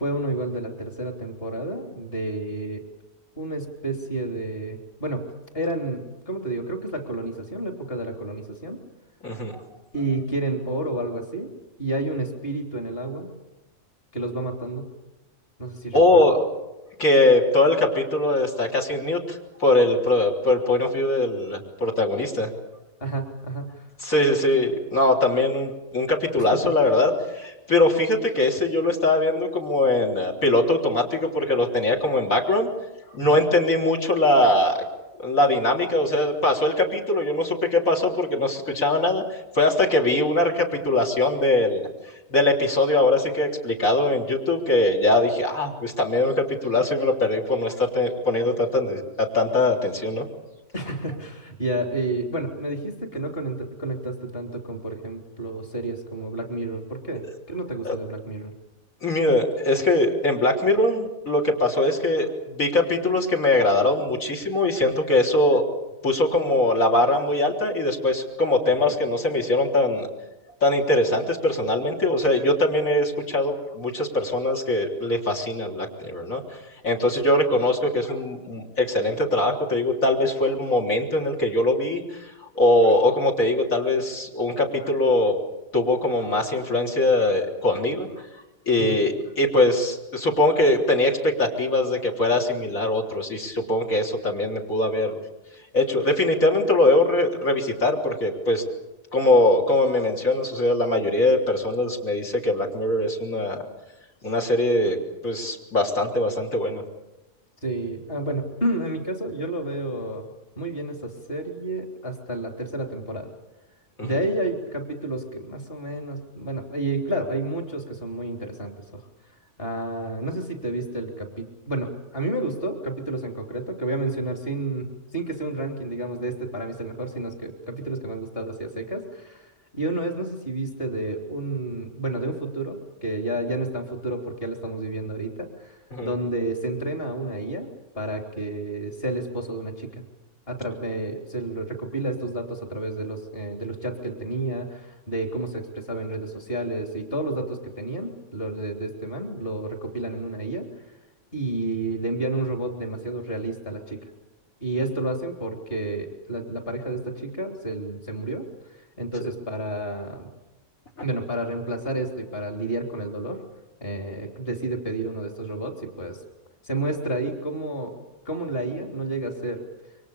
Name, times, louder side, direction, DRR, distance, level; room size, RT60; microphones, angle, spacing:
voice 1, 0.0-2.8 3.4-5.3 5.5-8.8 9.9-11.5 11.8-13.3 14.1-14.9 15.6-16.2 23.0-23.9 26.4-26.7 33.2-33.4 50.7-58.5 68.8-68.9 88.8-89.0 107.6-110.2 110.6-113.3 114.0-119.0 119.6-124.9 125.1-140.0 140.5-150.7 151.3-154.0 154.6-160.3 161.0-163.4 163.8-166.2 166.6-168.0 168.2-169.6, right 2 dB, 45° left, 4 dB, 3.5 m, -30 dB
voice 2, 9.2-9.6 15.9-16.4 17.0-22.5 24.0-32.7 33.1-34.8 35.2-41.9 42.3-50.2 57.8-58.0 59.0-65.7 66.0-70.1 70.6-76.4 76.8-85.3 85.7-88.1 88.7-95.1 95.7-98.6 99.1-103.6 104.2-105.0 105.2-106.8 114.0-114.1 135.9-136.1, left 2 dB, 80° left, 0 dB, 4.2 m, -22 dB
28.0 x 24.5 x 7.1 m, 1.0 s
omnidirectional pair, 1.4 m